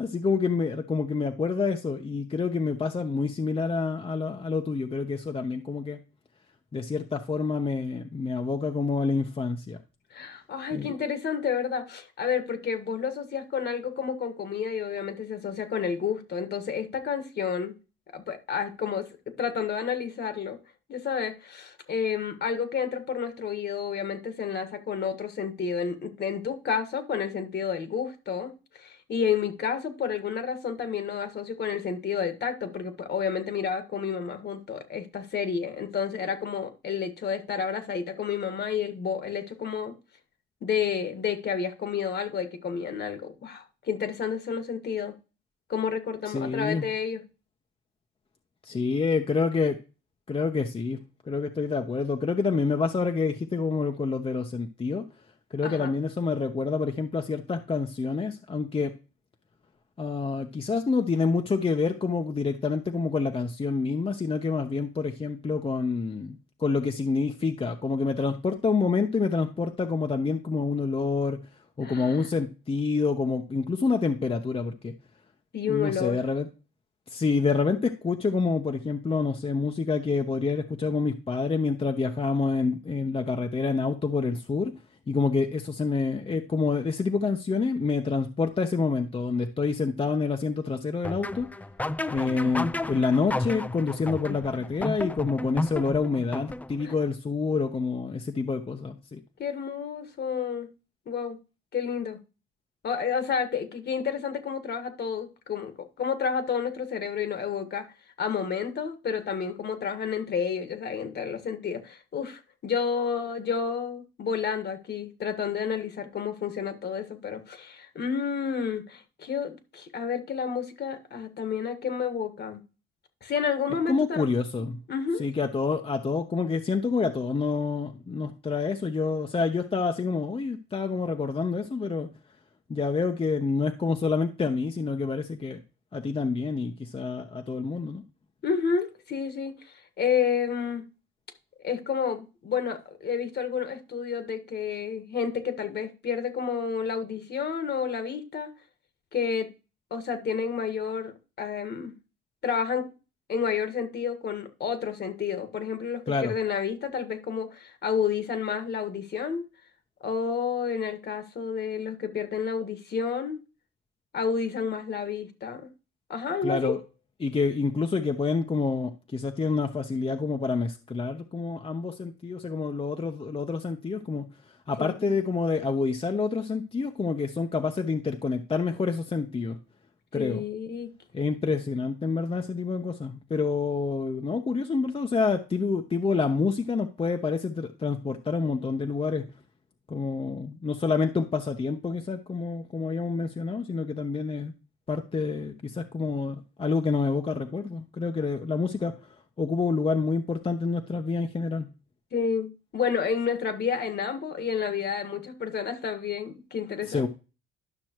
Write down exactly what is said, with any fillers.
Así como que me, como que me acuerda eso y creo que me pasa muy similar a, a lo, a lo tuyo. Creo que eso también como que de cierta forma me, me aboca como a la infancia. Ay, qué Eh, interesante, ¿verdad? A ver, porque vos lo asocias con algo como con comida y obviamente se asocia con el gusto. Entonces, esta canción, ah, pues, ah, como s- tratando de analizarlo, ya sabes, em, algo que entra por nuestro oído obviamente se enlaza con otro sentido. En, en tu caso, con el sentido del gusto. Y en mi caso, por alguna razón, también lo asocio con el sentido del tacto, porque pues, obviamente miraba con mi mamá junto esta serie. Entonces era como el hecho de estar abrazadita con mi mamá y el, bo- el hecho como de, de que habías comido algo, de que comían algo. ¡Wow! Qué interesantes son los sentidos. ¿Cómo recordamos a través sí, de ellos? sí, eh, creo que, creo que sí, creo que estoy de acuerdo. Creo que también me pasa ahora que dijiste como con los de los sentidos. Creo que también Ajá. eso me recuerda, por ejemplo, a ciertas canciones, aunque ah, quizás no tiene mucho que ver como directamente como con la canción misma, sino que más bien, por ejemplo, con, con lo que significa, como que me transporta a un momento y me transporta como también como a un olor o como a un sentido, como incluso una temperatura, porque Y un no sé, de olor. repente, si de repente escucho como, por ejemplo, no sé, música que podría haber escuchado con mis padres mientras viajábamos en, en la carretera en auto por el sur, y como que eso se me, es como ese tipo de canciones me transporta a ese momento donde estoy sentado en el asiento trasero del auto, eh, en la noche, conduciendo por la carretera y como con ese olor a humedad típico del sur o como ese tipo de cosas, sí. ¡Qué hermoso! ¡Wow! ¡Qué lindo! O, eh, o sea, qué, qué- qué interesante cómo trabaja todo, cómo, cómo trabaja todo nuestro cerebro y nos evoca a momentos, pero también cómo trabajan entre ellos, ya saben, entre los sentidos. Uf, yo, yo volando aquí, tratando de analizar cómo funciona todo eso, pero, mmm, qué o- qué- a ver que la música ah, también a qué me evoca. Si en algún Es momento... como ta- curioso, Ujú. sí, que a todos, a todos, como que siento como que a todos no, nos trae eso. Yo, o sea, yo estaba así como, uy, estaba como recordando eso, pero ya veo que no es como solamente a mí, sino que parece que a ti también y quizá a todo el mundo, ¿no? Ujú, sí, sí. Em, es como, bueno, he visto algunos estudios de que gente que tal vez pierde como la audición o la vista, que, o sea, tienen mayor, em, trabajan en mayor sentido con otro sentido. Por ejemplo, los que Claro, pierden la vista tal vez como agudizan más la audición, o en el caso de los que pierden la audición, agudizan más la vista. Ajá, algo así. claro. Y que incluso que pueden como, quizás tienen una facilidad como para mezclar como ambos sentidos, o sea, como los otros, los otros sentidos, como aparte Sí, de como de agudizar los otros sentidos, como que son capaces de interconectar mejor esos sentidos, creo. sí. Es impresionante en verdad ese tipo de cosas. Pero no, curioso en verdad. O sea, tipo, tipo la música nos puede, parece, tra- transportar a un montón de lugares. Como no solamente un pasatiempo, quizás, como, como habíamos mencionado, sino que también es parte, quizás, como algo que nos evoca recuerdos. Creo que la música ocupa un lugar muy importante en nuestras vidas en general. Sí. Bueno, en nuestra vida en ambos y en la vida de muchas personas también. Qué Se- interesante.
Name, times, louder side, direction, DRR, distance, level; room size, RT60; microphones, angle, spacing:
voice 1, 0.0-6.0 6.7-9.8 10.7-10.9 46.3-46.8 48.7-49.8 50.3-55.0 55.5-58.9 60.0-71.4 71.8-74.9 75.6-76.5 77.1-84.7 85.1-91.5 92.1-99.2 123.9-124.8 125.2-132.1 132.7-135.6 135.9-138.0 156.1-156.3 166.4-166.8 167.2-174.2 174.7-179.6 180.1-180.4 181.1-189.2 189.9-194.5 194.9-199.0 199.4-201.7 206.9-207.1, left 4 dB, 30° left, 5 dB, 0.9 m, -27 dB
voice 2, 10.1-17.7 18.1-19.0 19.4-20.6 20.9-39.9 40.6-45.1 45.7-47.2 55.6-55.9 71.8-72.3 75.5-76.2 96.8-97.0 99.4-100.7 101.1-101.4 101.7-102.2 102.8-105.7 106.0-107.8 108.2-122.6 123.2-125.2 138.4-140.8 141.6-148.5 149.1-149.5 149.9-151.9 152.4-152.9 153.3-159.4 160.0-163.4 164.1-165.7 166.1-166.8 174.8-175.1 180.1-180.9 202.1-207.1, left 7 dB, 55° left, 7 dB, 1.7 m, -30 dB
sound 1, 91.0-97.0, left 2 dB, 10° left, 0.4 m, -32 dB
12.0 x 6.0 x 3.0 m, 0.32 s
cardioid pair, 90°, 20 cm